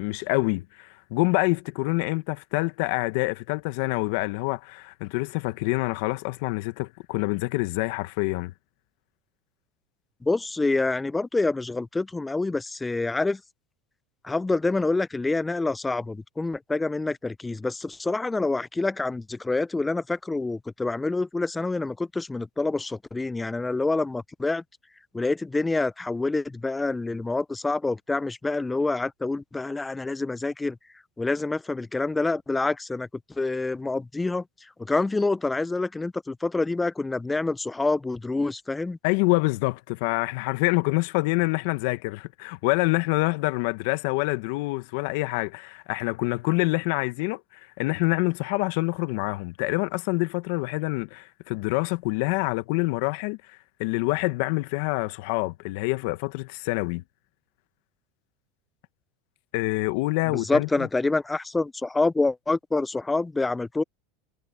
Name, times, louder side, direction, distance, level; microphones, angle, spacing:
voice 1, 0.0-8.5 39.0-57.0 59.5-60.9, left 23 dB, 70° left, 1.3 m, -26 dB
voice 2, 10.2-13.4 14.2-24.6 25.1-30.8 31.2-33.1 33.4-34.4 34.8-39.0 60.3-63.8, left 3 dB, 10° left, 0.5 m, -27 dB
supercardioid pair, 105°, 0 cm